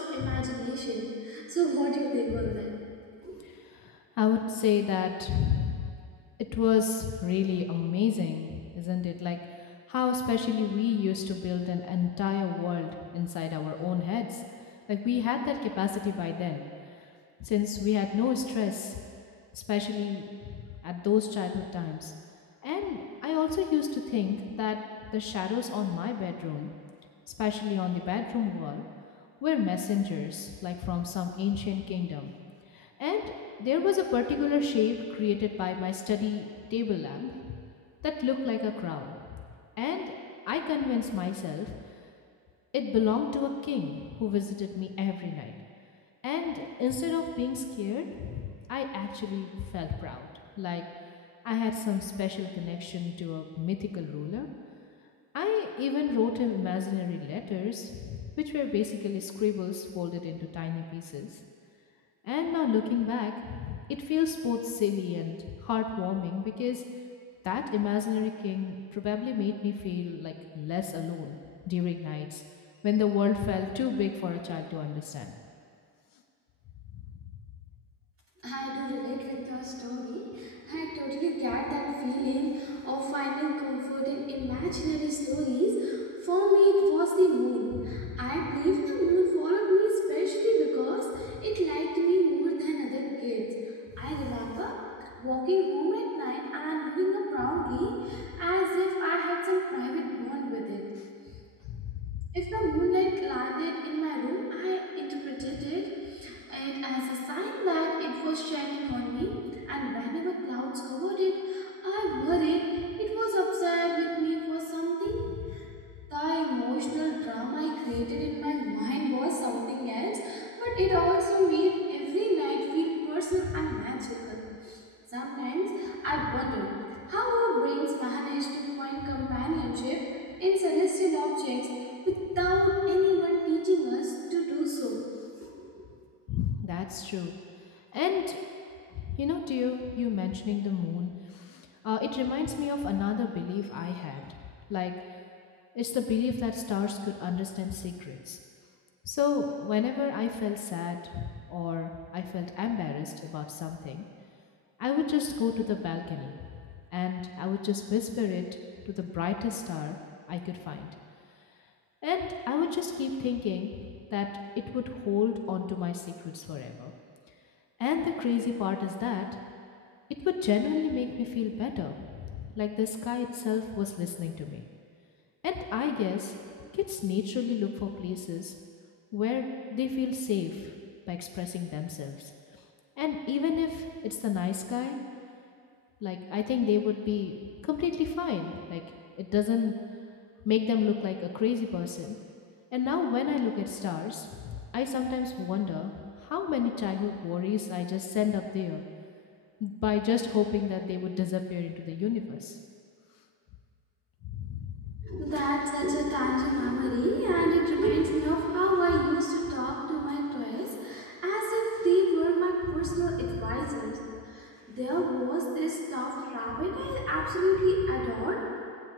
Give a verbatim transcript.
imagination. So, what do you think on that? I would say that it was really amazing, isn't it? Like how especially we used to build an entire world inside our own heads. Like we had that capacity by then, since we had no stress, especially at those childhood times. And I also used to think that the shadows on my bedroom, especially on the bedroom wall, were messengers like from some ancient kingdom. And there was a particular shape created by my study table lamp that looked like a crown. And I convinced myself it belonged to a king who visited me every night. And instead of being scared, I actually felt proud, like I had some special connection to a mythical ruler. I even wrote him imaginary letters, which were basically scribbles folded into tiny pieces. And now looking back, it feels both silly and heartwarming because that imaginary king probably made me feel like less alone during nights when the world felt too big for a child to understand. I do relate with your story. I totally get that feeling of finding comfort in imaginary stories. For me, it was the moon. I believe the moon followed me especially because it liked me more than other kids. I remember walking home at night and looking up proudly as if I had some private bond with it. If the moonlight landed in my room, I interpreted it and as a sign that it was shining on me, and whenever clouds covered it, I worried it was upset with me for something. The emotional drama I created in my mind was something else, but it also made every night feel personal and magical. Sometimes I wonder how our brains manage to find companionship in celestial objects without anyone teaching us to do so. That's true. And you know, dear, you mentioning the moon, uh, it reminds me of another belief I had. Like, it's the belief that stars could understand secrets. So, whenever I felt sad or I felt embarrassed about something, I would just go to the balcony and I would just whisper it to the brightest star I could find. And I would just keep thinking that it would hold on to my secrets forever. And the crazy part is that it would genuinely make me feel better, like the sky itself was listening to me. And I guess kids naturally look for places where they feel safe by expressing themselves. And even if it's the nice guy, like I think they would be completely fine. Like it doesn't make them look like a crazy person. And now when I look at stars, I sometimes wonder how many childhood worries I just send up there by just hoping that they would disappear into the universe. That's such a tangible memory, and it reminds me of how I used to talk to my toys as if they were my personal advisors. There was this stuffed rabbit I absolutely adored,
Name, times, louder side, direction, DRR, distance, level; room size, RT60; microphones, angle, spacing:
voice 1, 0.0-2.7 3.2-3.4 78.4-93.4 94.0-94.7 95.2-100.8 102.3-109.3 109.7-115.2 115.5-115.6 116.1-124.8 125.1-126.7 127.1-130.0 130.4-131.7 132.1-135.0 135.4-135.8 205.0-214.0 214.3-218.4, equal, 30° right, -5 dB, 2.6 m, -29 dB
voice 2, 3.4-5.9 6.5-14.4 14.9-16.6 17.4-19.0 19.5-22.1 22.6-24.8 25.1-26.7 27.4-28.8 29.4-32.3 32.7-33.2 33.6-37.3 38.0-39.1 39.8-40.1 40.5-41.7 42.7-45.5 46.2-50.3 50.6-50.8 51.4-54.5 55.3-61.4 62.3-66.8 67.4-71.4 71.7-72.4 72.8-75.3 84.6-84.7 87.8-88.2 93.9-94.3 101.7-102.1 115.2-115.5 136.3-137.3 137.9-138.4 138.9-144.3 144.7-144.9 145.7-148.4 149.1-154.0 154.8-156.3 156.9-158.4 158.9-160.0 160.3-160.9 162.0-163.7 164.1-164.3 164.7-166.9 167.8-169.3 170.2-172.0 172.4-174.6 175.4-176.3 176.7-178.6 179.1-179.5 179.7-180.7 181.1-182.3 183.0-185.0 186.0-187.4 187.6-188.8 189.2-189.7 190.4-192.2 192.7-195.9 196.2-198.8 199.6-202.6 204.2-205.1 213.0-213.1, left 8 dB, 50° left, 4 dB, 0.6 m, -30 dB
17.0 x 8.9 x 3.0 m, 2.4 s
cardioid pair, 160°, 43 cm